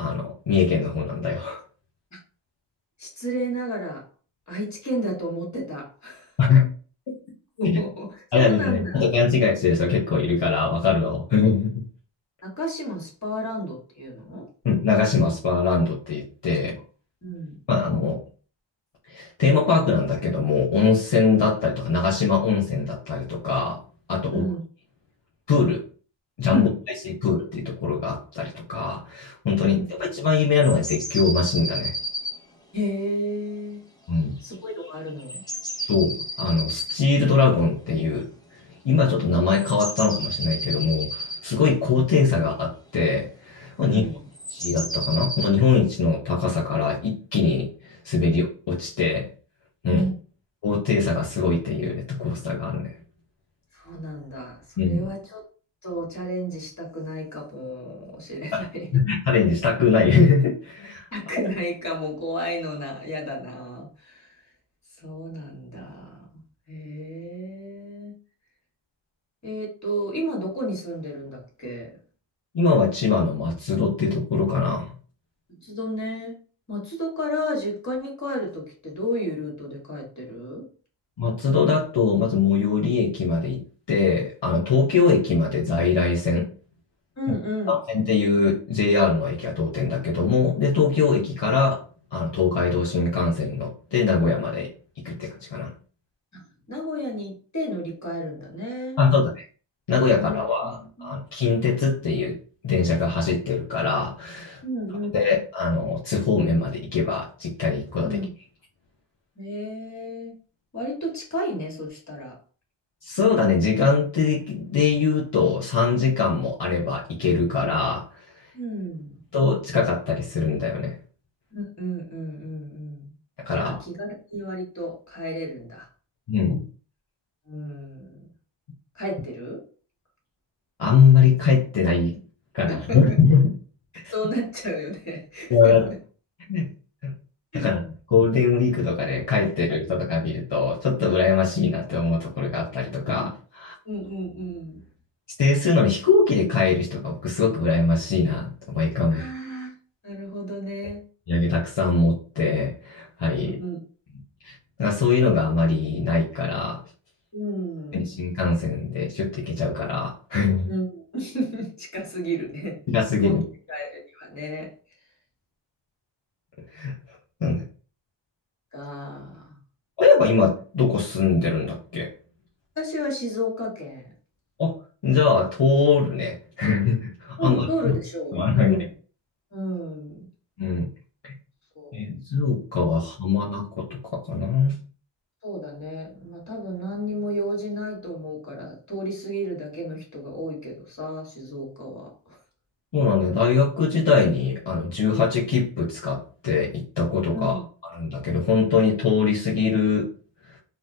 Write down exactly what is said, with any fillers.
あの、三重県の方なんだよ。失礼ながら愛知県だと思ってた。もう、あれそうなんだ。なんですね。勘違いしてる人結構いるからわかるの。中島スパーランドっていうの？うん、長島スパーランドって言って、うん。まあ、あの、テーマパークなんだけども、温泉だったりとか、長島温泉だったりとか、あと、おうん。プール、ジャンボ海水プールっていうところがあったりとか、本当に、うん。やっぱ一番有名なのは絶叫マシンだね。へえ、うん。すごいのがあるの？そう、あの、スチールドラゴンっていう、今ちょっと名前変わったのかもしれないけども、すごい高低差があって、まあ、日本うん。一だったかな、この日本一の高さから一気に滑り落ちて、うん、うん。高低差がすごいっていうレッドコースターがあるね。そうなんだ。それうん。はちょっとチャレンジしたくないかもしれなあ、い。チャレンジしたくない。したくないかも、怖いのな、やだな。そうなんだ。へえ。えっと、今どこに住んでるんだっけ？今は千葉の松戸っていうところかな。松戸ね。松戸から実家に帰るときってどういうルートで帰ってる？松戸だと、まず最寄り駅まで行って、あの、東京駅まで在来線。うんうん。線っていう ジェイアール の駅が通ってんだけども、で、東京駅からあの東海道新幹線に乗って名古屋まで行くって感じかな。名古屋に行って乗り換えるんだね。あ、そうだね。名古屋かうん。らは、あの近鉄っていう電車が走ってるから、うんうん。で、あの、津方面まで行けば実家に行くことができる。うん。へえ。割と近いね、そしたら。そうだね。時間的で言うとさんじかんもあれば行けるから、うん。と近かったりするんだよね。うんうんうんうんうん。じゃあだから、気軽に割と帰れるんだ。うん。うん。帰ってる？あんまり帰ってないかな。そうなっちゃうよね。だから、ゴールデンウィークとかで帰ってる人とか見ると、ちょっと羨ましいなって思うところがあったりとか、うんうん指定するのに飛行機で帰る人が僕すごく羨ましいなと思い浮かうん。ぶ。ああ、なるほどね。土産たくさん持って、はい。うんうん。だからそういうのがあまりないから、うん。新幹線でシュッて行けちゃうから、うん。近すぎるね。近すぎる。飛行機で帰るにはね。うん。か。あやっぱ今どこ住んでるんだっけ？私は静岡県。あ、じゃあ通るね。あんうん、ま通るでしりょう。ないね。うん。うん。うん。そう。静岡は浜名湖とかかな。そうだね。まあ多分何にも用事ないと思うから通り過ぎるだけの人が多いけどさ、静岡は。そうなんだよ。大学時代にあのじゅうはち切符使って行ったことうん。があるんだけど、本当に通り過ぎる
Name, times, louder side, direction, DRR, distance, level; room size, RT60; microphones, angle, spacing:
voice 1, 0.0-1.6 6.4-6.7 7.6-7.8 8.3-11.9 14.6-16.8 17.7-18.2 19.1-23.8 24.1-24.4 25.5-25.8 26.4-26.7 27.0-31.9 34.1-34.4 35.9-38.3 38.8-44.0 44.5-49.3 49.8-50.0 50.6-52.9 54.8-55.1 58.5-58.6 58.9-61.0 72.5-74.9 81.2-86.5 87.7-91.8 92.1-94.7 95.0-95.7 99.0-99.4 99.9-102.4 102.6-104.6 105.1-108.1 113.0-118.0 119.3-120.9 123.4-123.8 126.3-126.7 130.8-132.1 132.5-133.5 135.5-135.9 136.5-136.7 137.0-137.1 137.5-137.8 138.1-143.7 145.4-149.2 151.3-153.6 154.4-156.8 157.9-160.7 162.9-163.4 166.7-166.9 167.4-167.6 170.0-172.1 174.6-174.8 175.0-177.7 178.3-178.8 180.6-180.9 181.2-181.3 181.9-184.8 192.9-197.6 197.9-200.1, left 5 dB, 65° left, -4 dB, 0.8 m, -22 dB
voice 2, 3.0-4.0 4.5-6.3 7.6-8.1 8.3-9.0 12.4-14.5 17.2-17.6 24.3-24.6 26.5-26.7 29.6-29.8 32.7-33.8 34.4-35.4 43.8-44.2 49.9-50.1 53.7-55.4 55.8-58.9 61.1-64.4 65.0-66.4 66.7-68.1 69.4-71.9 75.6-76.4 76.7-80.7 87.2-87.8 96.3-99.0 100.1-100.7 101.0-101.2 104.6-105.1 108.0-108.3 109.4-110.3 110.7-112.4 118.5-119.2 121.5-123.1 123.5-125.9 127.5-128.2 128.9-129.6 132.7-133.1 134.1-135.8 137.5-137.6 143.8-144.8 149.1-149.7 150.0-151.0 153.4-153.8 157.3-158.1 160.7-162.8 163.2-163.4 163.7-164.7 168.7-169.6 172.8-174.1 177.4-178.8 179.5-180.3 181.7-182.0 185.4-192.4 197.3-197.6, equal, 35° left, -1 dB, 1.4 m, -31 dB
sound 1, 30.6-32.4 34.9-37.0 37.6-37.7 39.5-41.4 44.4-45.5, right 1 dB, 10° left, 0.6 m, -31 dB
3.9 x 2.1 x 2.6 m, 0.39 s
wide cardioid pair, 105°, 47 cm